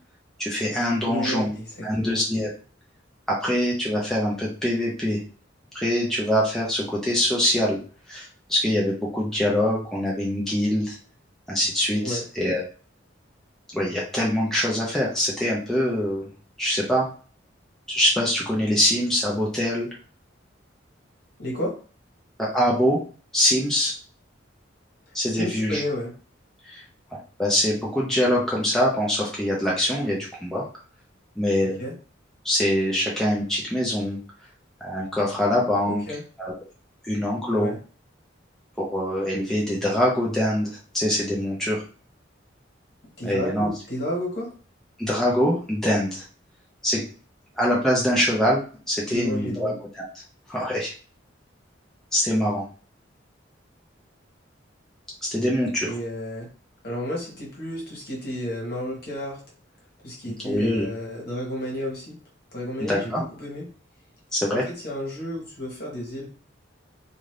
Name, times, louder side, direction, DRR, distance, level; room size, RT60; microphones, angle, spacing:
voice 1, 0.4-1.5 1.8-2.5 3.4-5.2 5.7-7.8 8.1-11.0 11.5-12.6 13.7-16.3 16.6-17.1 17.9-19.9 22.4-23.0 23.3-23.9 25.1-25.8 26.6-26.8 27.4-30.7 31.4-31.8 32.4-34.2 34.8-36.0 36.4-36.5 37.0-37.7 38.8-41.8 43.2-43.7 45.0-46.2 46.8-47.0 47.6-50.0 50.5-50.9 52.1-52.6 55.2-55.9 60.3-60.9 62.8-63.2 64.3-64.6, left 1 dB, ahead, -5 dB, 0.6 m, -24 dB
voice 2, 1.0-2.2 12.0-12.2 21.4-21.7 25.1-26.1 31.8-31.9 35.9-36.2 37.5-37.8 43.2-44.5 49.1-49.7 55.8-56.5 56.8-59.4 60.0-62.2 62.5-63.7 64.5-66.3, equal, 55° left, -3 dB, 1.3 m, -32 dB
2.8 x 2.5 x 3.2 m, 0.40 s
head